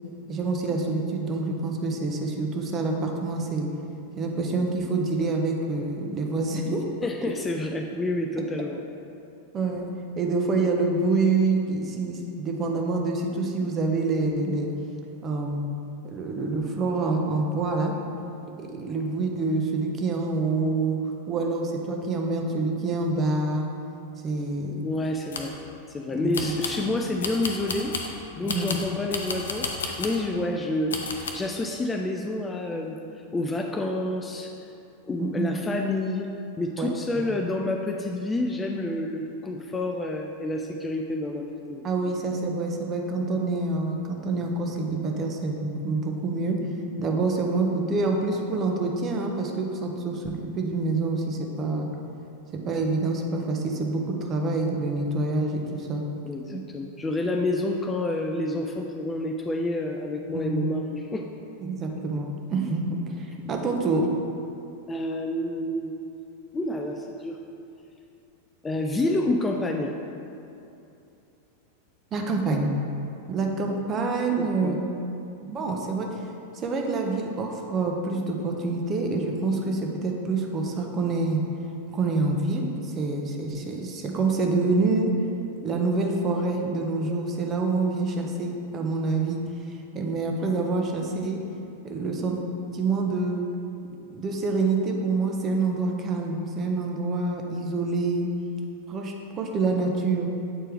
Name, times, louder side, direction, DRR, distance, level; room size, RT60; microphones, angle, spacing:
voice 1, 0.3-3.7 4.2-6.8 7.2-7.3 9.5-9.9 10.2-14.7 15.2-15.7 16.0-17.9 18.6-21.0 21.3-23.7 24.2-24.8 26.1-26.6 28.4-28.9 30.3-30.5 35.2-35.6 36.8-37.3 41.8-46.6 47.0-51.9 52.5-56.0 56.5-56.6 60.3-60.7 61.6-64.1 72.1-72.7 73.3-74.8 75.4-76.3 76.5-81.4 81.9-85.2 85.6-91.4 91.8-92.4 92.7-93.4 94.1-98.3 98.9-100.3, right 3 dB, 25° right, 2 dB, 0.8 m, -27 dB
voice 2, 7.0-8.8 24.8-25.5 25.9-27.9 28.4-33.0 33.3-34.5 35.1-36.3 36.6-41.8 56.2-61.3 63.4-63.5 64.9-66.0 66.5-67.4 68.6-69.9 74.4-74.8, left 2 dB, 15° left, 2 dB, 0.3 m, -28 dB
sound 1, 25.0-25.6 26.3-26.8 27.2-28.1 28.5-30.2 30.9-31.3, left 4 dB, 65° left, 0.6 m, -32 dB
8.0 x 4.3 x 3.4 m, 2.7 s
figure-of-eight pair, 90°, 0 cm